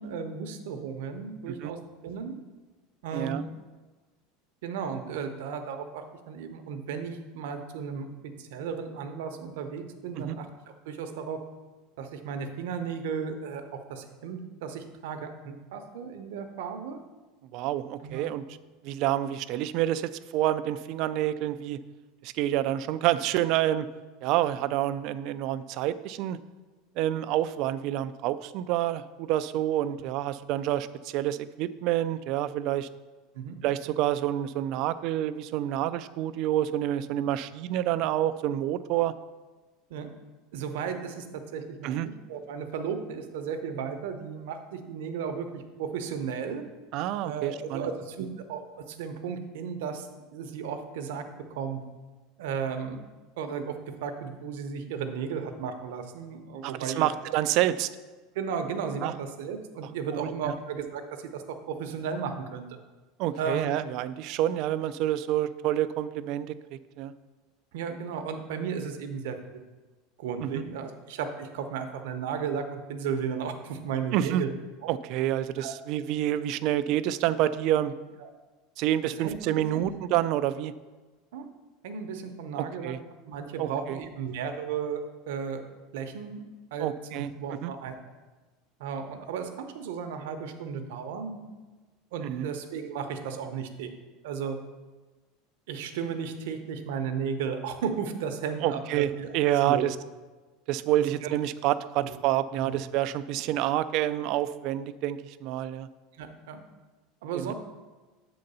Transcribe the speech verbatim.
äh, Musterungen Mhm. durchaus drinnen. Ja. Ähm, genau, und, äh, da darauf achte ich dann eben. Und wenn ich mal zu 'nem spezielleren Anlass unterwegs bin, dann Mhm. achte ich auch durchaus darauf, dass ich meine Fingernägel, äh, auf das Hemd, das ich trage, anpasse in der Farbe. Wow, okay. Ähm Und wie lang wie stelle ich mir das jetzt vor mit den Fingernägeln? Wie das geht ja dann schon ganz schön, ähm ja, hat auch 'n 'n enormen zeitlichen, ähm, Aufwand. Wie lang brauchst 'n da du da so? Und ja, hast du dann da spezielles Equipment, ja, vielleicht Mhm. vielleicht sogar so 'n so 'n Nagel wie so 'n Nagelstudio, so 'ne so 'ne Maschine dann auch, so 'n Motor? Ja, so weit ist es tatsächlich noch nicht. Mhm. Äh, meine Verlobte ist da sehr viel weiter. Die macht sich die Nägel auch wirklich professionell. Ah, Äh, okay, also spannend. also zu au zu dem Punkt hin, dass sie oft gesagt bekommt, ähm oder oft gefragt wird, wo sie sich ihre Nägel hat machen lassen, äh, Ach, wobei das ihr macht sie dann selbst? genau, genau, sie Ach. macht das selbst und Ach ihr wird auch cool, immer ja. wieder gesagt, dass sie das doch professionell machen könnte. Okay, ja, Ähm ja, eigentlich schon, ja, wenn man so so tolle Komplimente kriegt, ja. Ja, genau. Und bei mir ist es eben sehr grundlegend. Mhm. Also, ich habe ich kaufe mir einfach 'nen Nagellack und pinsele den dann auf meine Nägel Mhm. drauf. Okay, also das wie wie wie schnell geht es dann bei dir? Ja. zehn bis Es hängt 'n fünfzehn Minuten bisschen dann oder wie? ja, hängt 'n bisschen vom Nagellack Okay, ab. Manche brauchen okay. eben mehrere, äh, Flächen als manche Okay, brauchen nur mhm. eine. Äh, und aber es kann schon so seine halbe Stunde dauern und Mhm. deswegen mache ich das auch nicht täglich. Also, ich stimme nicht täglich meine Nägel auf das Hemd ab, dass die Okay, einfach ja, so das das wollte ich jetzt nämlich grad grad fragen. Ja, das wäre schon 'n bisschen arg, ähm, aufwendig, denke ich mal, ja. Ja, ja. Aber Genau. so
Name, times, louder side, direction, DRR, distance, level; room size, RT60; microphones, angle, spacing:
voice 1, 0.0-2.3 3.0-3.5 4.6-10.5 10.9-11.4 12.0-13.6 13.9-17.0 18.0-18.4 33.3-33.6 39.9-40.1 40.5-46.6 47.2-50.1 50.3-51.2 51.5-51.8 52.4-53.0 53.4-57.1 58.3-61.0 61.3-62.7 63.4-63.7 67.7-69.6 70.2-74.5 74.8-74.9 75.6-75.7 78.2-78.3 79.1-79.4 79.7-80.0 81.3-81.5 81.8-82.9 83.3-85.0 85.3-85.6 85.9-86.4 86.7-87.9 88.8-91.5 92.1-93.9 94.2-94.6 95.7-99.4 99.6-99.8 101.2-101.3 102.0-102.1 102.6-102.7 106.1-106.6 107.2-107.5, right 6 dB, 80° right, 7 dB, 0.8 m, -34 dB
voice 2, 3.1-3.4 10.1-10.4 17.5-18.4 18.8-21.8 22.2-23.9 24.2-26.4 27.0-32.9 33.6-39.1 41.8-42.1 46.9-47.9 56.6-57.9 59.0-59.1 60.1-60.5 63.2-67.1 70.4-70.6 74.1-74.4 74.9-77.9 78.8-80.7 82.6-83.0 83.6-84.0 86.8-87.3 87.6-87.7 92.2-92.5 98.6-100.0 100.7-105.9 107.3-107.5, right 12 dB, 55° right, 14 dB, 0.3 m, -28 dB
7.8 x 3.9 x 5.4 m, 1.3 s
supercardioid pair, 140°, 0 cm